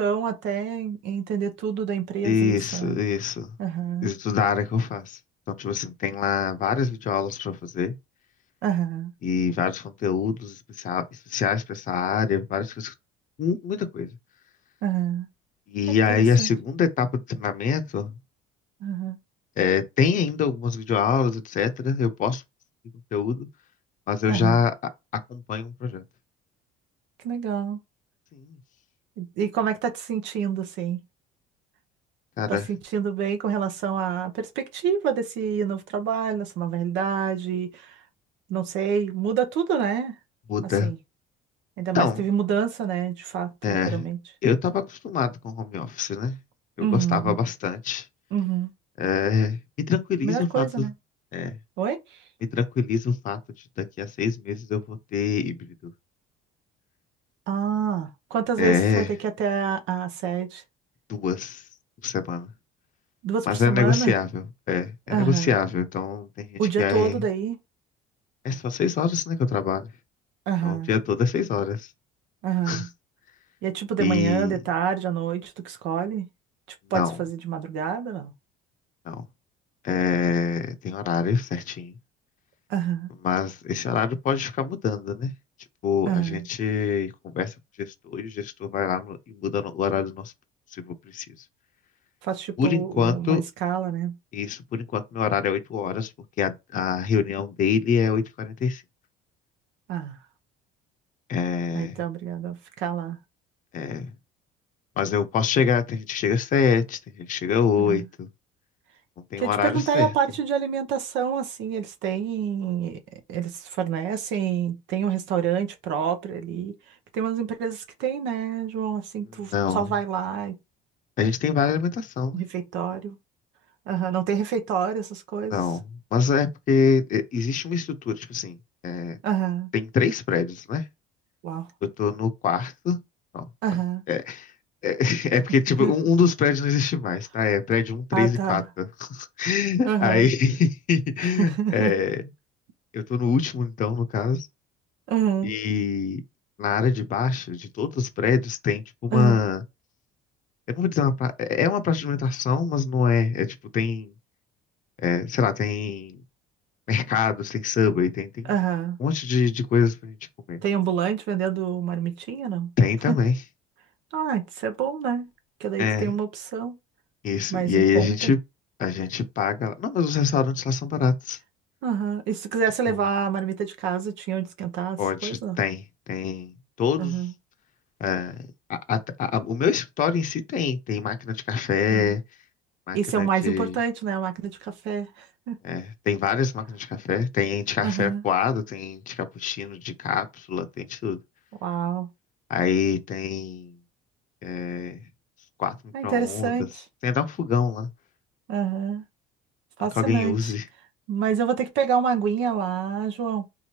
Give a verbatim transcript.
Então, até entender tudo da empresa, isso. Isso, isso. Aham, Isso da área que eu faço. Então, tipo assim, tem lá várias videoaulas para fazer aham. e vários conteúdos especia- especiais para essa área, várias coisas, mu- muita coisa. Aham. É E aí a interessante. segunda etapa do treinamento Aham. é, tem ainda algumas videoaulas, etcétera. Eu posso produzir conteúdo, mas eu Aham. já a- acompanho um projeto. Que legal. Sim, E como é que tá te sentindo, assim? Tá se cara, sentindo bem com relação à perspectiva desse novo trabalho, dessa nova realidade? Não sei, muda tudo, né? muda. Assim, ainda mais Então, teve mudança, né? De fato, é, literalmente. eu estava acostumado com home office, né? Eu gostava Uhum, bastante. uhum. É, me tranquiliza Melhor o coisa, fato, né? é, Oi? me tranquiliza o fato de daqui a seis meses eu vou ter híbrido. Ah, quantas vezes tu vai ter É, que ir até a, a sede? duas por semana. Duas por Mas é semana? negociável. É, é Aham. negociável. Então tem O gente que dia todo é, daí? é só seis horas, né, que eu trabalho. Então o Aham, dia todo é seis horas. aham. E é tipo de manhã, de E tarde, à noite, tu que escolhe? Tipo, pode se não, fazer de madrugada, não? não. É, tem horário certinho. Aham, Mas esse horário pode ficar mudando, né? Tipo, a aham, gente conversa com o gestor e o gestor vai lá no- e muda no- o horário do nosso, se for preciso. faz tipo Por uma enquanto, escala, né? isso, por enquanto, meu horário é oito horas, porque a, a reunião dele é oito e quarenta e cinco. Ah, aí É, então obrigada a ficar lá. é, mas eu posso chegar, tem gente que chega às sete, tem gente que chega às Aham. oito, não tem um Queria te horário perguntar aí a certo. parte de alimentação, assim, eles têm, eles fornecem, tem um restaurante próprio ali, que tem umas empresas que tem, né, João, assim, tu só Não, vai lá, a gente tem várias alimentação. refeitório. Aham, não tem refeitório, essas coisas. Não, mas é porque é, existe uma estrutura, tipo assim, é, Aham, tem três prédios, né? uau. Eu tô no quarto, não, Aham. é, é, é porque, tipo, um, um dos prédios não existe mais, tá? É prédio um, Ah, três e tá. quatro. Aham. Aí, é, eu tô no último, então, no caso, Aham. e na área de baixo, de todos os prédios, tem, tipo, Aham. uma, eu não vou dizer uma, pra- é uma praça de alimentação, mas não é, é, tipo, tem, é, sei lá, tem mercados, tem Subway, tem, tem Aham. um monte de, de coisas pra gente comer. Tem ambulante vendendo marmitinha, não? Tem também. Ah, isso é bom, né? Porque daí tu tem É, uma opção isso. mais E em aí a conta. gente, a gente paga. Não, mas os restaurantes lá são baratos. Aham. E se tu quisesse Tipo, levar a marmita de casa, tinha onde esquentar as pode, coisas, não? tem, tem Aham. todos. é, a- a- a- o meu escritório em si tem, tem máquina de Aham. café, Isso é o máquina mais de. importante, né? A máquina de café. é, tem várias máquinas de café. Tem de café Aham. coado, tem de cappuccino, de cápsula, tem de tudo. Uau. Aí tem é, quatro É micro-ondas. interessante. Tem até um fogão lá. Aham. Tem que alguém Fascinante. use. Mas eu vou ter que pegar uma aguinha lá, João.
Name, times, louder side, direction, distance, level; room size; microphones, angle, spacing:
voice 1, 0.0-3.0 3.6-4.1 8.6-9.1 14.8-15.3 15.9-16.5 18.8-19.2 24.3-24.6 27.2-27.8 29.2-31.0 32.5-37.9 38.5-40.1 40.8-41.0 41.8-44.2 46.8-47.4 48.3-48.7 50.2-50.9 51.8-52.2 57.5-60.6 63.2-64.1 65.1-65.6 66.6-67.6 70.5-70.9 72.4-72.9 73.6-76.2 76.9-78.3 82.7-83.1 86.1-86.4 92.2-94.2 99.9-100.2 101.7-103.2 107.8-108.0 109.4-116.7 117.1-120.6 122.3-123.2 123.9-125.5 129.2-129.7 131.4-131.7 133.6-134.0 135.8-135.9 138.1-138.6 139.9-140.3 141.4-141.9 145.1-145.6 149.1-149.4 158.5-159.0 160.6-162.7 163.1-163.2 164.1-165.3 165.6-166.8 167.5-168.3 171.8-175.6 177.0-177.3 181.9-182.1 182.9-185.6 187.8-188.2 191.6-192.1 195.9-196.8 198.5-199.0 199.8-200.5 201.1-203.5, right 8 dB, 80° right, 0.8 m, -27 dB
voice 2, 2.2-3.5 4.0-5.2 5.5-7.9 9.2-12.9 13.4-14.1 15.7-18.1 19.6-22.4 23.1-23.5 24.1-24.7 25.3-26.0 28.4-28.6 32.4-32.7 40.5-40.9 41.9-42.2 43.6-44.1 44.4-46.4 46.8-48.1 49.0-49.6 49.9-50.9 51.3-51.6 52.5-53.4 53.8-55.9 58.6-59.1 61.1-61.6 62.0-62.5 63.5-67.2 68.4-69.9 70.6-71.9 72.7-72.9 74.0-74.5 76.9-77.2 79.1-79.2 79.8-81.9 83.2-85.3 85.8-90.3 90.7-91.3 92.6-93.4 94.3-96.1 96.4-98.8 101.3-102.0 103.7-104.1 105.0-108.3 109.3-110.1 119.5-119.9 121.2-122.4 125.5-125.8 126.1-128.6 128.8-129.2 129.7-130.8 132.0-133.0 133.3-133.5 134.1-134.5 134.8-142.2 142.9-144.5 145.4-146.2 146.6-149.6 150.7-153.5 153.7-154.1 155.0-156.2 156.9-158.5 159.0-160.1 160.5-160.6 162.8-163.3 165.8-166.1 167.2-168.4 168.8-171.4 172.9-173.0 175.0-175.8 176.1-177.2 178.0-178.4 178.7-182.2 182.9-183.8 185.6-191.2 192.5-193.7 194.4-195.0 195.6-195.8 196.0-196.5 197.0-197.9 200.0-200.6, left 6 dB, 45° left, 0.6 m, -25 dB
3.7 x 2.8 x 3.0 m
cardioid pair, 110°, 19 cm